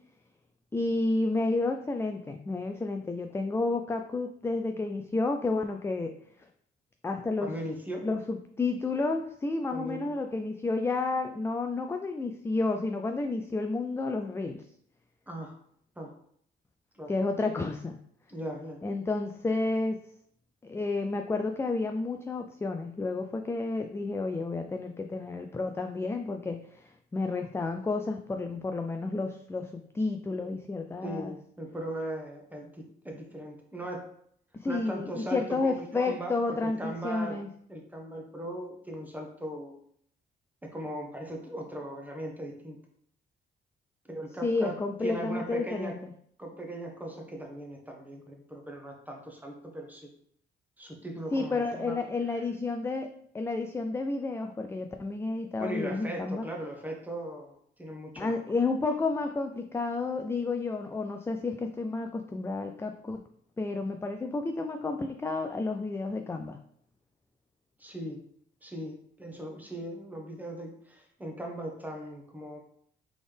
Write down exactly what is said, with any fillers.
Y me ha ido excelente, me ha ido excelente. Yo tengo CapCut desde que inició, que bueno, que hasta los, ¿Cuándo inició? los subtítulos, sí, más o menos de Cuando... lo que inició ya, no, no cuando inició, sino cuando inició el mundo de los Reels, Ah, ah, que es claro. otra cosa. Ya, ya. Entonces, eh, me acuerdo que había muchas opciones. Luego fue que dije, oye, voy a tener que tener el Pro también porque me restaban cosas, por, lo- por lo menos los, los subtítulos y ciertas, Sí, el Pro es, es di- es diferente. No es, no es sí, tanto y salto ciertos como el efectos Canva, o porque el transiciones. Canva, el Canva, el Pro, tiene un salto, es como, parece ot- otra herramienta distinta. Pero el Sí, es CapCut tiene algunas completamente pequeñas, diferente. co- pequeñas cosas que también están bien con el Pro, pero no es tanto salto, pero sí. Subtítulos, Sí, como pero en la, mencionas. en la edición de, en la edición de videos, porque yo también he editado Bueno, y los videos en efectos, Canva. claro, los efectos tienen mucho Ah, es mejor. un poco más complicado, digo yo, o no sé si es que estoy más acostumbrada al CapCut, pero me parece un poquito más complicado a los videos de Canva. Sí, sí, pienso, sí, los vídeos de, en Canva están como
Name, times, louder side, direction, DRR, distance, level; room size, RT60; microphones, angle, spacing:
voice 1, 0.7-6.1 7.0-7.5 8.0-14.6 17.1-18.0 18.8-20.0 20.6-31.3 34.5-37.5 44.4-46.1 51.3-53.1 53.3-56.4 58.2-63.2 63.6-66.6, left 3 dB, 15° left, 5 dB, 0.3 m, -31 dB
voice 2, 7.4-8.1 9.7-10.1 15.3-15.5 16.0-16.1 16.9-17.1 18.3-18.8 31.0-34.1 34.6-37.4 37.7-39.8 40.6-42.8 44.1-44.8 45.0-46.0 46.4-50.1 50.8-52.0 55.6-58.4 67.8-68.2 68.6-72.6, right 1 dB, 10° right, 1 dB, 1.1 m, -39 dB
4.0 x 3.5 x 3.4 m, 0.64 s
cardioid pair, 90°, 20 cm